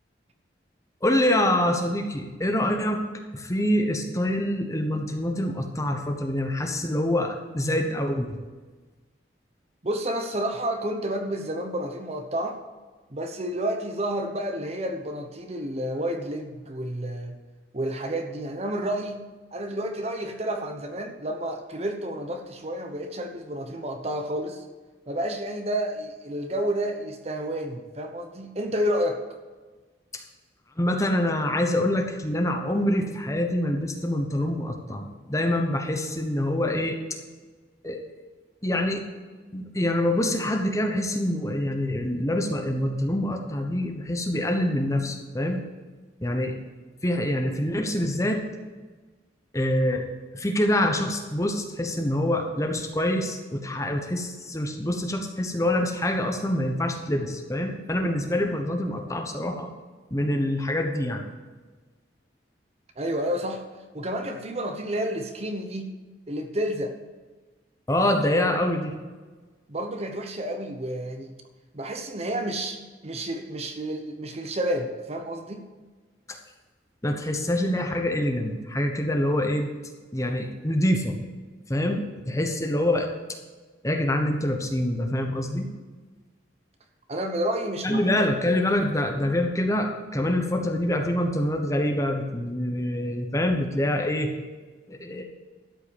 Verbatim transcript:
قول لي يا صديقي، ايه رأيك في ستايل البنطلونات المقطعة الفترة دي؟ انا حاسس اللي هو زايد قوي. بص، انا الصراحه كنت بلبس زمان بناطيل مقطعه. بس دلوقتي ظهر بقى اللي هي البناطيل الوايد ليج وال والحاجات دي. يعني انا من رايي، انا دلوقتي رايي اختلف عن زمان لما كبرت ونضجت شويه، ما بقتش البس بناطيل مقطعه خالص. ما بقاش يعني ده الجو ده يستهواني. فاهم قصدي؟ انت ايه رايك؟ عامة انا عايز اقول لك ان انا عمري في حياتي ما لبست بنطلون مقطع. دايما بحس ان هو ايه، يعني يعني لما ببص لحد كده بحس انه يعني لابس البنطلون مقطع دي بحسه بيقلل من نفسه، فاهم؟ يعني في يعني في اللبس بالذات، آه، في كده شخص تبص تحس ان هو لابس كويس، وتح... وتحس تبص لشخص تحس ان هو لابس حاجه اصلا ما ينفعش تتلبس، فاهم؟ انا بالنسبه لي البنطلونات المقطعه بصراحه من الحاجات دي يعني. ايوه ايوه صح. وكمان كان في بناطيل اللي هي السكيني دي اللي بتلزق. اه، ضيقه قوي دي. برضه كانت وحشه قوي، ويعني بحس ان هي مش مش مش مش للشباب. فاهم قصدي؟ ما تحسهاش ان هي حاجه اليجنت، حاجه كده اللي هو ايه، يعني نضيفه، فاهم؟ تحس اللي هو إيه يا جدعان اللي انتوا لابسينه ده، فاهم قصدي؟ انا من رايي مش خلي مع. بالك خلي بالك ده ده غير كده كمان الفترة دي بقى في بنطلونات غريبة، بت- فاهم؟ بتلاقيها ايه،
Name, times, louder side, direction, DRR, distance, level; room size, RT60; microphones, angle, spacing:
voice 1, 1.0-3.0 3.3-8.4 30.1-30.2 30.8-37.0 37.8-38.2 38.6-39.0 39.5-45.6 46.2-46.6 47.0-48.4 49.5-50.1 50.3-59.7 60.1-61.3 67.9-69.0 76.3-76.4 77.0-79.7 80.1-81.2 81.7-83.1 83.8-85.7 87.8-94.3 94.9-95.2, left 1 dB, 15° left, 3 dB, 1.0 m, -25 dB
voice 2, 9.8-12.6 13.1-17.4 17.7-19.2 19.5-24.6 25.1-29.2 63.0-63.6 63.9-65.9 66.3-66.9 69.7-71.3 71.7-75.6 87.1-88.2, right 1 dB, 35° right, 5 dB, 0.9 m, -30 dB
12.5 x 5.6 x 7.1 m, 1.3 s
head